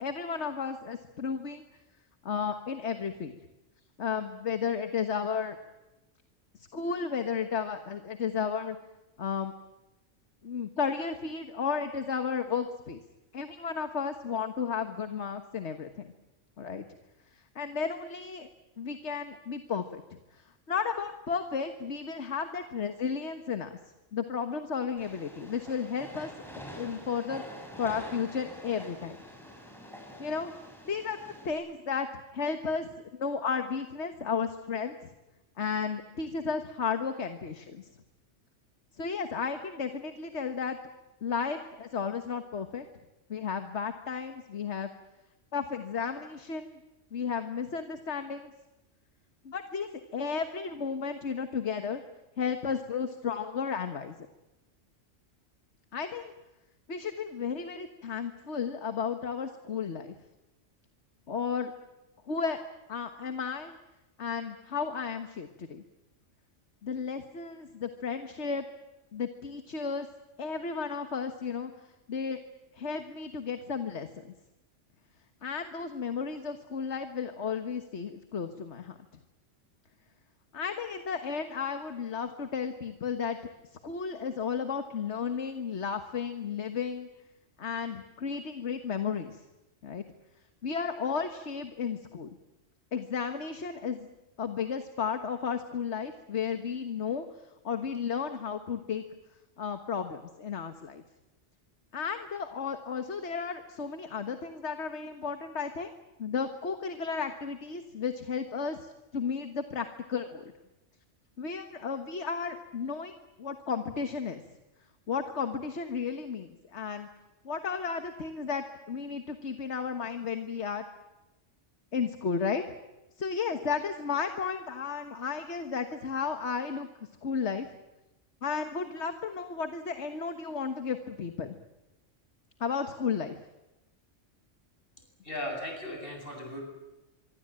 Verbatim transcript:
every one of us is proving uh, in every field, uh, whether it is our school, whether it, our, it is our um, career field, or it is our workspace. Every one of us want to have good marks in everything, right? And then only we can be perfect. Not about perfect, we will have that resilience in us, the problem solving ability, which will help us in further for our future every time. You know, these are the things that help us know our weakness, our strengths, and teaches us hard work and patience. So yes, I can definitely tell that life is always not perfect. We have bad times, we have tough examination, we have misunderstandings. But these every moment, you know, together help us grow stronger and wiser. I think we should be very, very thankful about our school life. Or who uh, am I and how I am shaped today. The lessons, the friendship, the teachers, every one of us, you know, they helped me to get some lessons. And those memories of school life will always stay close to my heart. I think in the end, I would love to tell people that school is all about learning, laughing, living, and creating great memories, right? We are all shaped in school. Examination is a biggest part of our school life where we know or we learn how to take uh, problems in our life. And the, also there are so many other things that are very important, I think. The co-curricular activities which help us to meet the practical world. Where uh, we are knowing what competition is, what competition really means, and what all are the things that we need to keep in our mind when we are in school, right? So yes, that is my point, and I guess that is how I look school life. And would love to know what is the end note you want to give to people about school life. Yeah, thank you again for the good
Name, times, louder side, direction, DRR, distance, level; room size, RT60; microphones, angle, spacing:
voice 1, 0.0-1.6 2.3-3.4 4.0-5.6 6.5-8.8 9.2-9.5 10.4-13.0 13.3-16.1 16.6-16.8 17.3-18.5 18.8-23.8 24.1-26.3 26.8-27.4 27.8-29.2 30.2-30.5 30.9-32.1 32.3-35.0 35.6-37.9 39.0-40.8 41.2-42.9 43.3-44.9 45.5-46.7 47.1-48.5 49.5-52.0 52.4-54.2 55.9-56.3 56.9-60.1 61.3-61.7 62.3-62.6 62.9-63.8 64.2-65.8 66.8-68.7 69.1-70.1 70.4-71.7 72.1-72.4 72.7-74.3 75.4-79.0 80.5-83.4 83.7-87.1 87.6-89.4 89.8-90.0 90.6-92.3 92.9-94.1 94.4-97.3 97.6-99.0 99.6-101.0 101.9-105.9 106.2-110.5 111.4-113.1 113.4-114.4 115.1-117.1 117.5-120.8 121.9-122.6 123.2-126.9 127.2-127.7 128.4-131.6 132.6-133.4, left 6 dB, 65° left, 7 dB, 1.7 m, -33 dB
Train, 25.0-31.5, equal, ahead, 6.3 m, -46 dB
voice 2, 135.2-136.6, left 1 dB, 45° left, 2 dB, 8.4 m, -37 dB
25.5 x 24.5 x 8.9 m, 1.0 s
omnidirectional pair, 1.3 m